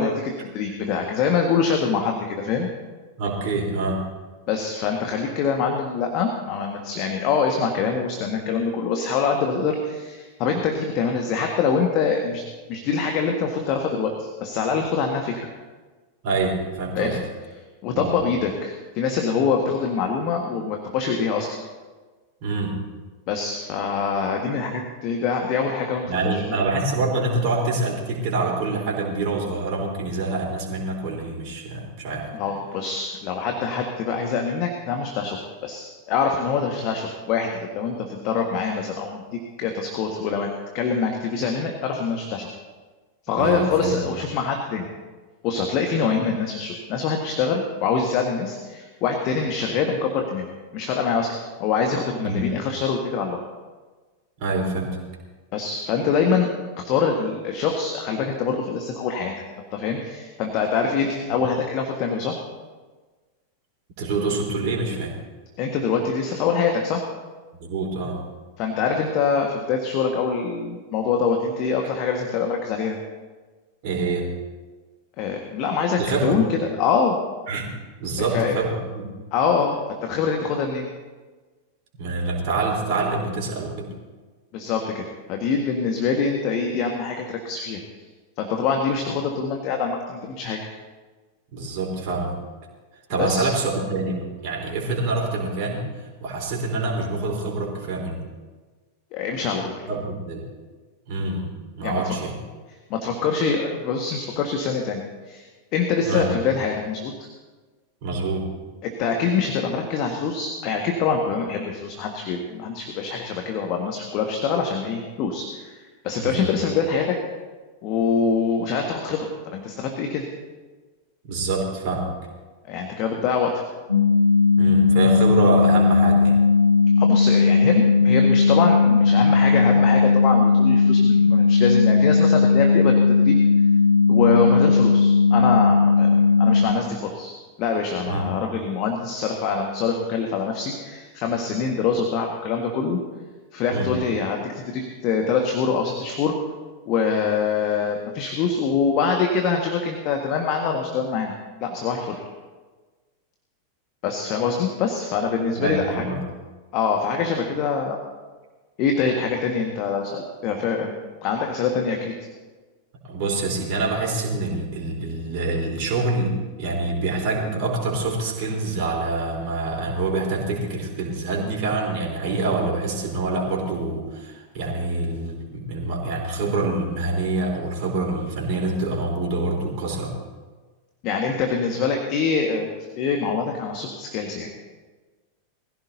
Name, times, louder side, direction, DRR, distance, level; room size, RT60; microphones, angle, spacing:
voice 1, 0.0-2.7 4.5-12.4 12.7-15.5 16.9-17.1 17.8-21.6 23.3-26.4 32.3-40.5 40.7-42.5 43.2-44.9 45.4-50.5 50.7-53.4 55.5-56.5 56.8-59.3 59.7-62.4 65.6-67.0 68.6-72.9 75.2-77.2 78.3-78.6 79.3-80.9 84.5-87.8 88.4-90.7 93.2-93.5 99.1-99.9 101.8-102.1 102.9-105.4 105.7-107.3 108.8-115.8 116.0-117.2 117.8-120.3 122.6-123.5 127.0-133.4 134.1-137.3 137.6-143.0 143.5-146.3 146.9-151.3 151.6-152.2 154.0-156.0 156.7-158.0 158.8-160.9 161.2-162.1 181.0-182.7 183.0-184.5, left 5 dB, 40° left, 3 dB, 1.7 m, -24 dB
voice 2, 3.2-4.0 16.2-17.2 17.9-18.1 22.4-22.8 26.1-32.3 43.3-44.0 52.2-52.5 54.4-55.0 64.0-65.1 67.6-68.2 73.8-74.3 76.0-76.4 77.5-77.7 78.0-79.1 82.0-83.9 91.5-92.3 93.1-95.8 96.2-98.2 99.9-100.4 101.1-101.5 101.8-102.3 106.0-106.3 108.0-108.5 116.2-116.5 121.3-122.1 124.6-126.4 138.1-138.3 143.7-143.9 155.5-156.2 163.0-180.1, right 3 dB, 45° right, -1 dB, 3.9 m, -26 dB
sound 1, 123.9-136.6, left 5 dB, 80° left, 2.3 m, -16 dB
21.5 x 15.5 x 2.8 m, 1.3 s
figure-of-eight pair, 90°, 0 cm